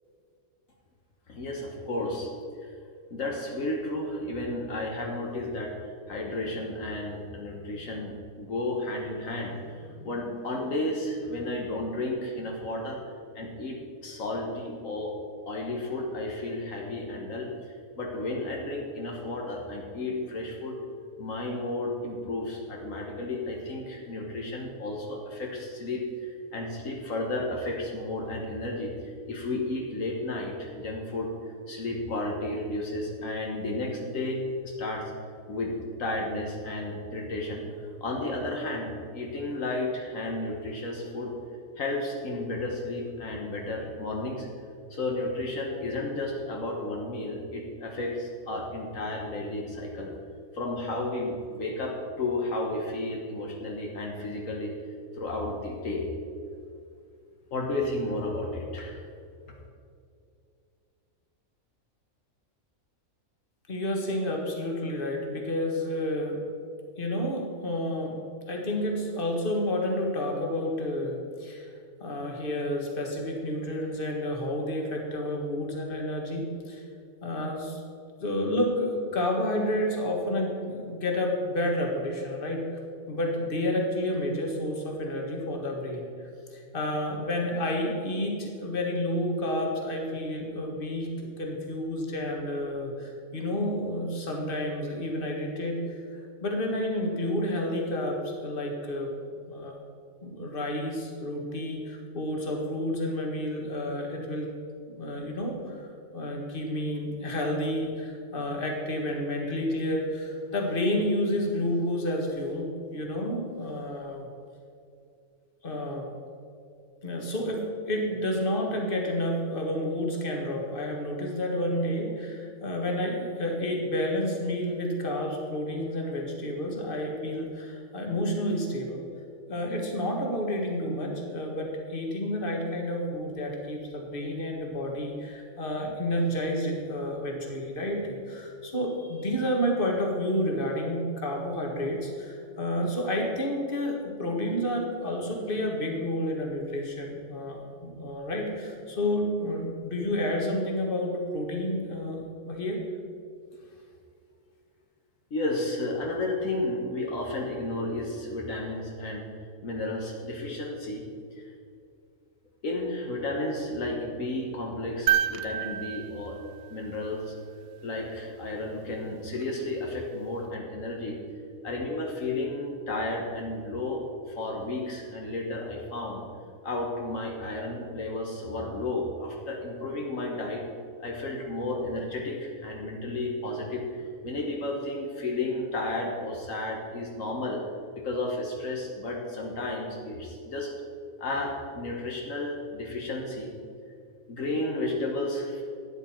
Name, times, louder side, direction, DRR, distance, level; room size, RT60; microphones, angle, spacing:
voice 1, 1.3-2.3 2.6-2.7 3.1-13.0 13.3-15.1 15.5-20.8 21.2-31.3 31.7-35.1 35.5-41.3 41.8-44.5 44.9-50.2 50.5-54.7 55.1-56.1 57.5-59.0 155.3-159.3 159.6-161.0 161.4-161.5 162.6-166.4 166.7-167.3 167.8-171.2 171.6-176.2 176.6-180.6 181.0-187.6 187.9-190.7 191.2-193.5 194.3-195.6, left 2 dB, 70° left, 0 dB, 1.6 m, -32 dB
voice 2, 63.7-66.4 67.0-68.1 68.5-71.7 72.0-76.8 77.2-77.8 78.2-82.6 83.1-86.0 86.5-96.0 96.4-99.1 99.5-99.7 100.2-104.5 104.9-105.9 106.1-114.3 115.6-116.1 117.0-129.0 129.5-152.8, left 1 dB, 40° left, 0 dB, 1.8 m, -30 dB
sound 1, 165.1-167.4 169.4-169.5, right 10 dB, 85° right, 1.1 m, -30 dB
12.5 x 9.4 x 4.4 m, 2.4 s
omnidirectional pair, 1.4 m